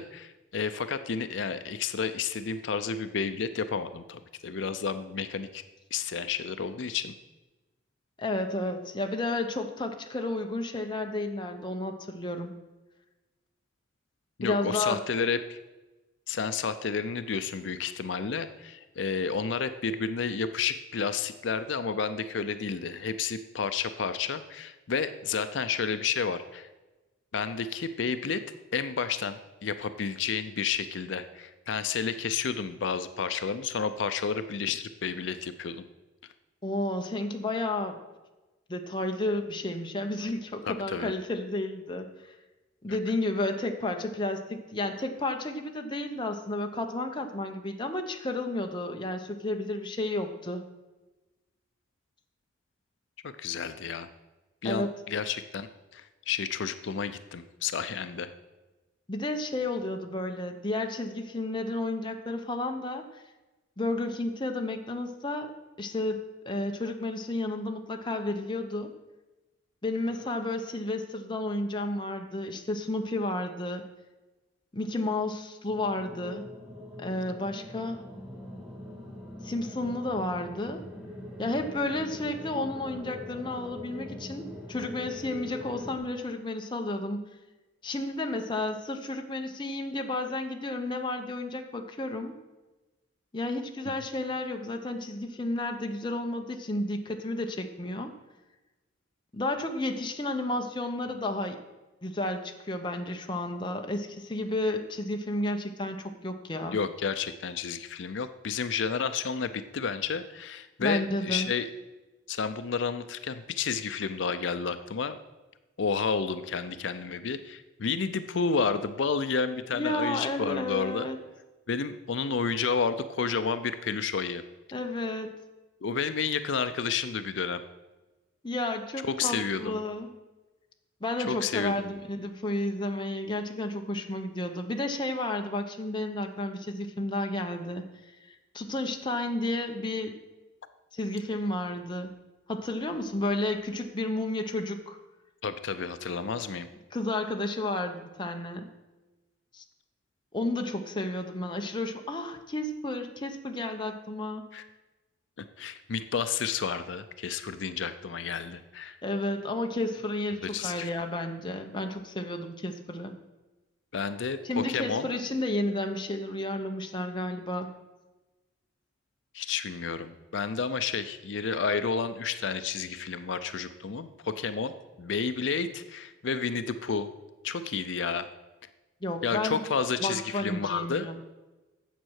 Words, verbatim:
Eee, fakat yine, yani, ekstra istediğim tarzda bir Beyblade yapamadım tabii ki de. Biraz daha mekanik isteyen şeyler olduğu için. Evet, evet. Ya bir de öyle çok tak çıkara uygun şeyler değillerdi. Onu hatırlıyorum. Yok, o Biraz daha sahteler hep sen sahtelerini diyorsun büyük ihtimalle. Eee, onlar hep birbirine yapışık plastiklerdi ama bendeki öyle değildi. Hepsi parça parça ve zaten şöyle bir şey var. Bendeki Beyblade en baştan yapabileceğin bir şekilde penseyle kesiyordum bazı parçalarını, sonra o parçaları birleştirip Beyblade yapıyordum. o seninki bayağı detaylı bir şeymiş. Yani bizimki o Tabii kadar tabii. kaliteli değildi. Dediğin gibi böyle tek parça plastik, yani tek parça gibi de değildi aslında, böyle katman katman gibiydi ama çıkarılmıyordu. Yani sökülebilir bir şey yoktu. Çok güzeldi ya. Bir an Evet. gerçekten şey çocukluğuma gittim sayende. Bir de şey oluyordu, böyle diğer çizgi filmlerin oyuncakları falan da Burger King'te ya da McDonald's'ta işte e, çocuk menüsünün yanında mutlaka veriliyordu. Benim mesela böyle Sylvester'dan oyuncağım vardı, işte Snoopy vardı, Mickey Mouse'lu vardı. Ee, başka Simpson'lu da vardı. Ya hep böyle sürekli onun oyuncaklarını alabilmek için çocuk menüsü yemeyecek olsam bile çocuk menüsü alıyordum. Şimdi de mesela sırf çocuk menüsü yiyeyim diye bazen gidiyorum, ne var diye oyuncak bakıyorum. Ya hiç güzel şeyler yok. Zaten çizgi filmler de güzel olmadığı için dikkatimi de çekmiyor. Daha çok yetişkin animasyonları daha güzel çıkıyor bence şu anda. Eskisi gibi çizgi film gerçekten çok yok ya. Yok, gerçekten çizgi film yok. Bizim jenerasyonla bitti bence. Ve Bence de. şey, sen bunları anlatırken bir çizgi film daha geldi aklıma. Oha oldum kendi kendime bir. Winnie the Pooh vardı. Bal yiyen bir tane Ya ayıcık vardı orada. evet. Benim onun oyuncağı vardı, kocaman bir peluş ayı. Evet. O benim en yakın arkadaşımdı bir dönem. Ya çok Çok seviyordum. tatlı. Ben de Çok çok severdim seviyordum. Winnie the Pooh'yu izlemeyi. Gerçekten çok hoşuma gidiyordu. Bir de şey vardı, bak şimdi benim de aklıma bir çizgi film daha geldi. Tutunstein diye bir çizgi film vardı. Hatırlıyor musun? Böyle küçük bir mumya çocuk. Tabii tabii, hatırlamaz mıyım? Kız arkadaşı vardı bir tane. Onu da çok seviyordum ben. Aşırı hoşuma. Ah, Casper. Casper geldi aklıma. Mythbusters vardı. Casper deyince aklıma geldi. Evet ama Casper'ın yeri Bu da çok çizgi ayrı film. ya bence. Ben çok seviyordum Casper'ı. Ben de Şimdi Casper Pokemon, için de yeniden bir şeyler uyarlamışlar galiba. hiç bilmiyorum. Bende ama şey, yeri ayrı olan üç tane çizgi film var çocukluğumu. Pokemon, Beyblade ve Winnie the Pooh. Çok iyiydi ya. Yok, Ya çok ben fazla Bugs çizgi film Bunny'ciyim vardı. ya.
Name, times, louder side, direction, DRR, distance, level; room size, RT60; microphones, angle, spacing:
voice 1, 0.0-5.6 5.9-7.1 14.4-15.6 16.3-26.7 27.3-28.4 28.7-35.8 40.7-41.1 42.9-43.0 53.2-54.1 54.6-55.7 55.9-58.3 106.7-111.7 112.3-115.2 115.8-121.1 121.7-124.4 125.8-127.6 129.0-129.8 131.3-131.9 145.4-146.7 154.5-154.6 155.6-159.0 160.4-160.9 163.9-165.1 169.3-177.1 177.4-178.3 179.2-181.1, left 5 dB, 75° left, 11 dB, 0.5 m, -31 dB
voice 2, 8.2-12.5 14.4-15.0 36.6-38.0 38.7-42.3 42.8-50.6 54.6-54.9 59.1-63.2 63.8-68.9 69.8-73.8 74.7-76.5 77.0-78.0 79.4-80.8 81.4-87.2 87.8-92.4 93.3-98.1 99.3-101.6 102.0-106.8 110.8-111.5 119.7-121.2 124.7-125.4 128.4-130.1 131.0-137.8 138.3-140.1 140.9-142.1 142.5-145.0 146.9-148.7 149.5-149.6 150.3-154.5 159.0-163.2 164.4-167.7 179.0-179.6 180.0-181.2, left 2 dB, 25° left, 4 dB, 0.8 m, -32 dB
sound 1, 75.7-86.0, left 1 dB, 5° right, 1.9 m, -43 dB
9.2 x 7.4 x 6.4 m, 1.1 s
head